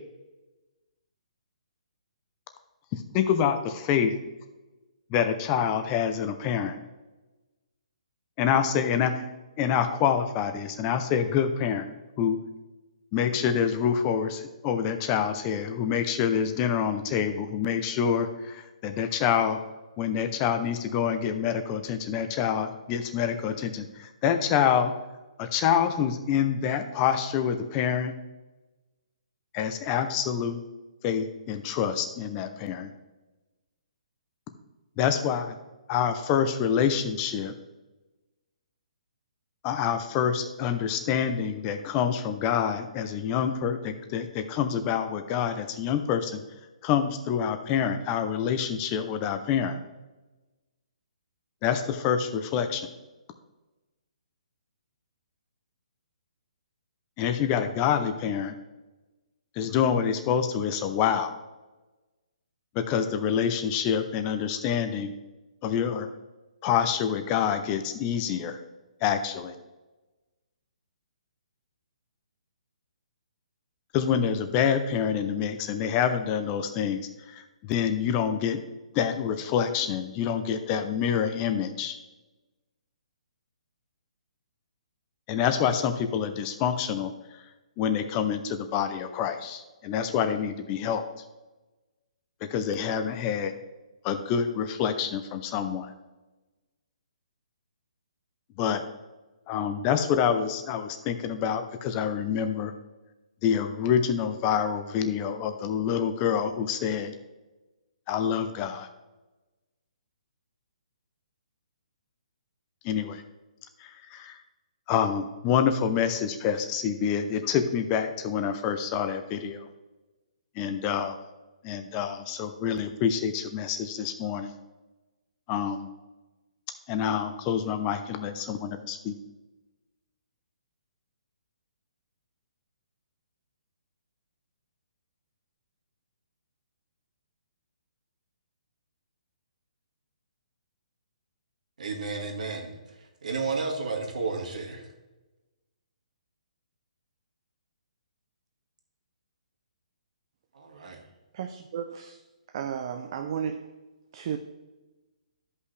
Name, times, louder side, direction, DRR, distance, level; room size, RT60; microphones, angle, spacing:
voice 1, 2.9-4.2 5.1-6.8 8.4-9.1 9.6-11.9 12.2-12.4 13.1-19.6 20.0-24.9 25.4-28.1 29.5-30.6 31.0-32.9 35.0-35.5 35.9-37.5 39.6-46.4 46.8-49.8 51.6-52.9 57.2-58.5 59.6-61.3 62.7-65.1 65.6-66.1 66.6-68.6 69.0-69.5 73.9-77.0 77.3-78.6 78.9-82.0 85.3-87.1 87.8-91.0 92.4-93.6 94.0-95.9 98.6-98.8 99.5-102.7 103.4-107.1 108.1-108.9 112.8-113.2 113.8-114.4 114.9-119.6 120.6-121.2 121.6-124.5 125.5-125.9 126.9-129.2, left 8 dB, 20° left, 9 dB, 0.5 m, -27 dB
voice 2, 141.8-142.8 143.2-144.8 150.5-151.0, right 4 dB, 75° right, 2 dB, 1.9 m, -32 dB
voice 3, 151.4-152.1 152.5-153.6 154.1-154.4, right 8 dB, 40° right, 7 dB, 0.5 m, -33 dB
12.5 x 5.5 x 3.3 m, 1.1 s
hypercardioid pair, 165°, 4 cm